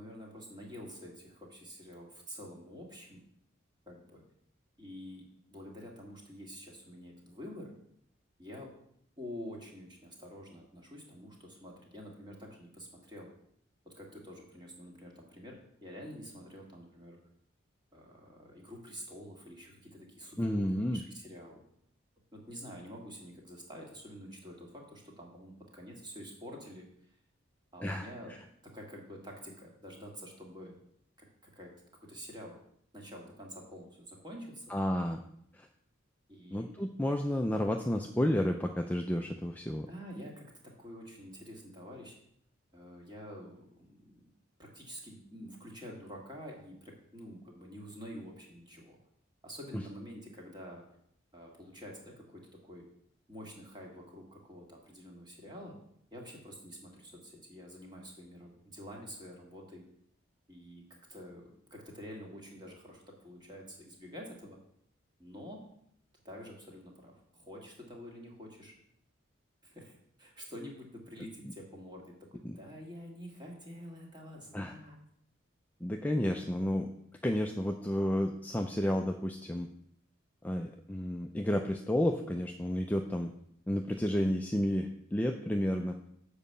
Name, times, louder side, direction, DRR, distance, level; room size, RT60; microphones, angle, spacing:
voice 1, 0.0-3.2 3.9-4.2 4.8-5.2 5.5-7.7 8.4-8.7 9.2-13.3 13.9-17.2 17.9-21.6 22.3-27.2 27.7-28.3 28.6-30.8 31.4-31.7 32.0-32.6 32.9-34.7 36.3-36.7 39.9-42.2 42.7-44.3 44.6-49.0 49.4-50.8 51.3-52.8 53.3-55.8 56.1-59.8 60.5-64.6 65.2-65.6 66.2-68.7 69.6-75.0, equal, 20° right, 0 dB, 1.8 m, -48 dB
voice 2, 20.4-21.0 27.8-28.4 34.7-35.2 35.5-35.7 36.5-39.9 49.7-49.8 72.4-72.6 74.5-74.7 75.8-76.9 77.2-79.7 80.4-83.3 83.7-85.9, equal, 10° left, 3 dB, 0.4 m, -31 dB
7.3 x 5.0 x 6.7 m, 0.70 s
head